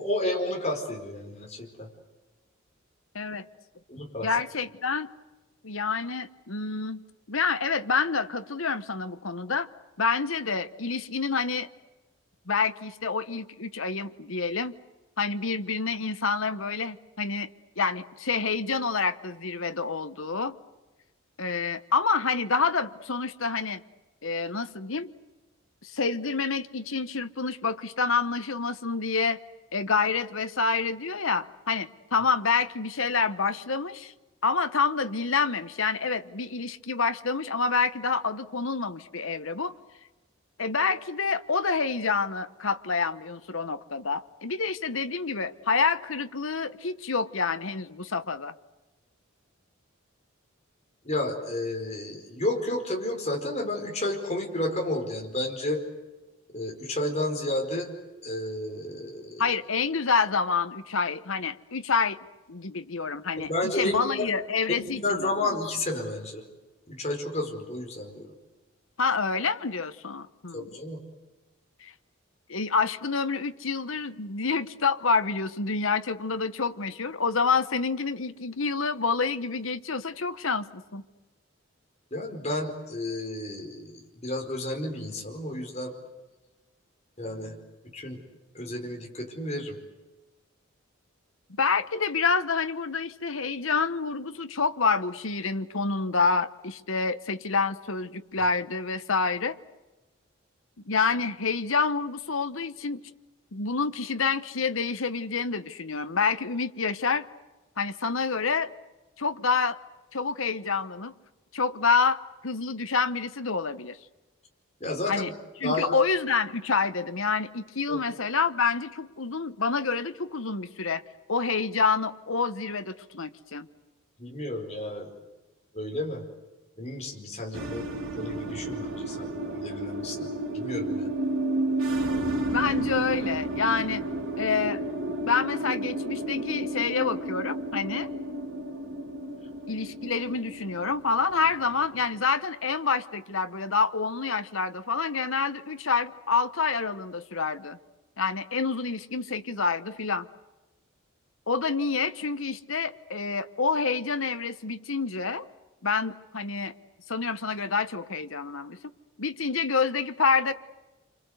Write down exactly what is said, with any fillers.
O, eee, onu kastediyor yani gerçekten. Evet. Onu kastediyor. Gerçekten yani, ımm, ya, evet, ben de katılıyorum sana bu konuda. Bence de ilişkinin, hani, belki, işte, o ilk üç ayı diyelim, hani, birbirine insanların, böyle, hani, yani, şey, heyecan olarak da zirvede olduğu, eee, ama, hani, daha da sonuçta, hani, eee, nasıl diyeyim, sezdirmemek için çırpınış, bakıştan anlaşılmasın diye, eee, gayret vesaire diyor ya, hani, tamam belki bir şeyler başlamış ama tam da dillenmemiş. Yani evet, bir ilişki başlamış ama belki daha adı konulmamış bir evre bu. E, belki de o da heyecanı katlayan bir unsur o noktada. E, bir de, işte, dediğim gibi hayal kırıklığı hiç yok yani henüz bu safhada. Ya, eee, yok, yok, tabii yok zaten de ben üç ay komik bir rakam oldu yani. Bence, eee, üç aydan ziyade, eee Hayır, en güzel zaman üç ay, hani, üç ay gibi diyorum, hani, Bence şey, en balayı güzel en evresi güzel için diyorum. zaman iki sene bence. üç ay çok az oldu, o yüzden diyorum. Ha, öyle mi diyorsun? Tabii Hımm. canım. Eee, "Aşkın Ömrü üç Yıldır" diye bir kitap var biliyorsun, dünya çapında da çok meşhur. O zaman seninkinin ilk iki yılı balayı gibi geçiyorsa çok şanslısın. Yani ben, eee, biraz özenli bir insanım. O yüzden yani bütün özenimi, dikkatimi veririm. Belki de biraz da, hani, burada, işte, heyecan vurgusu çok var bu şiirin tonunda, işte, seçilen sözcüklerde vs. Yani heyecan vurgusu olduğu için ç bunun kişiden kişiye değişebileceğini de düşünüyorum. Belki Ümit Yaşar, hani, sana göre çok daha çabuk heyecanlanıp çok daha hızlı düşen birisi de olabilir. Ya, zaten Hani, çünkü o yüzden üç ay dedim. Yani iki yıl mesela bence çok uzun, bana göre de çok uzun bir süre o heyecanı o zirvede tutmak için. Bilmiyorum ya, öyle mi? Emin misin? Bir sence bu bunu bir düşün bence sen derinlemesine. Bilmiyorum yani. Bence öyle. Yani, eee, ben mesela geçmişteki şeye bakıyorum, hani, ilişkilerimi düşünüyorum falan. Her zaman, yani, zaten en baştakiler, böyle, daha onlu yaşlarda falan genelde üç ay, altı ay aralığında sürerdi. Yani en uzun ilişkim sekiz aydı filan. O da niye? Çünkü, işte, eee, o heyecan evresi bitince ben, hani, sanıyorum sana göre daha çabuk heyecanlanan birisiyim. Bitince gözdeki perde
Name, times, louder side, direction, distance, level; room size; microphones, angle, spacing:
voice 1, 0.0-1.9 3.9-4.3 51.0-55.8 56.5-57.9 58.2-59.4 63.4-64.3 64.7-66.4 66.9-68.3 70.5-71.0 82.1-85.9 87.2-87.6 87.9-88.2 88.5-89.8 114.8-115.3 115.6-116.0 117.9-118.0 124.2-125.1 125.7-126.2 126.8-127.9 128.2-131.1, left 1 dB, 30° left, 4.8 m, -31 dB
voice 2, 4.2-5.1 5.6-7.0 7.3-9.7 10.0-11.7 12.5-14.7 15.2-17.5 17.8-20.6 21.4-23.8 24.2-25.1 25.8-29.4 29.7-34.1 34.4-39.7 40.6-48.5 59.4-62.2 62.5-65.5 69.0-70.7 71.8-71.9 72.5-81.0 91.6-99.6 100.9-103.0 103.5-107.3 107.8-108.7 109.2-109.8 110.1-111.1 111.5-114.0 115.1-115.3 115.6-121.0 121.3-123.7 132.5-134.0 134.4-134.8 135.2-138.1 139.7-147.8 148.2-150.3 151.5-155.4 155.8-156.7 157.1-158.8 159.2-160.5, left 5 dB, 70° left, 1.1 m, -27 dB
sound 1, 127.5-142.2, right 1 dB, 85° right, 2.9 m, -31 dB
28.5 x 25.0 x 8.1 m
head